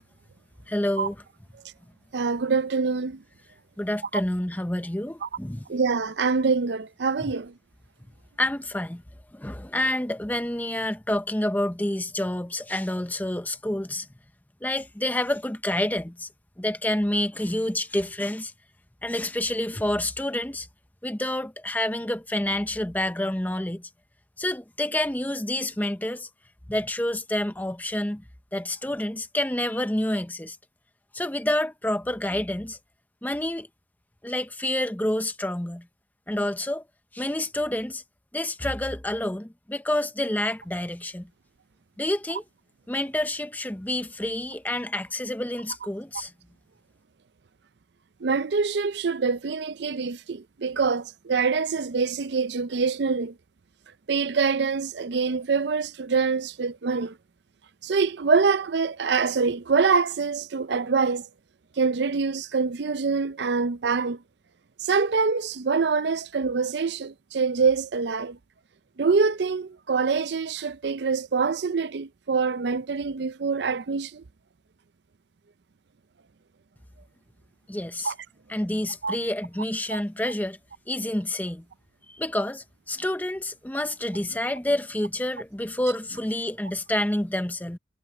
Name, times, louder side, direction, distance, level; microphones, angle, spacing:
voice 1, 0.7-1.2 3.8-5.7 7.2-7.3 8.4-9.0 9.3-14.1 14.6-16.3 16.6-18.5 19.0-20.7 21.0-23.9 24.4-26.3 26.7-28.2 28.5-30.6 31.1-32.8 33.2-33.7 34.2-35.8 36.3-36.8 37.1-38.0 38.3-41.3 42.0-42.4 42.9-46.3 77.7-78.1 78.5-80.6 80.9-81.6 82.1-87.8, left 1 dB, 10° left, 0.7 m, -28 dB
voice 2, 2.1-3.2 5.2-5.3 5.7-7.5 48.2-53.3 54.1-57.1 57.8-61.2 61.8-64.2 64.8-68.4 69.0-74.2 78.0-78.1 79.0-79.2 79.9-80.0, right 5 dB, 65° right, 0.5 m, -25 dB
head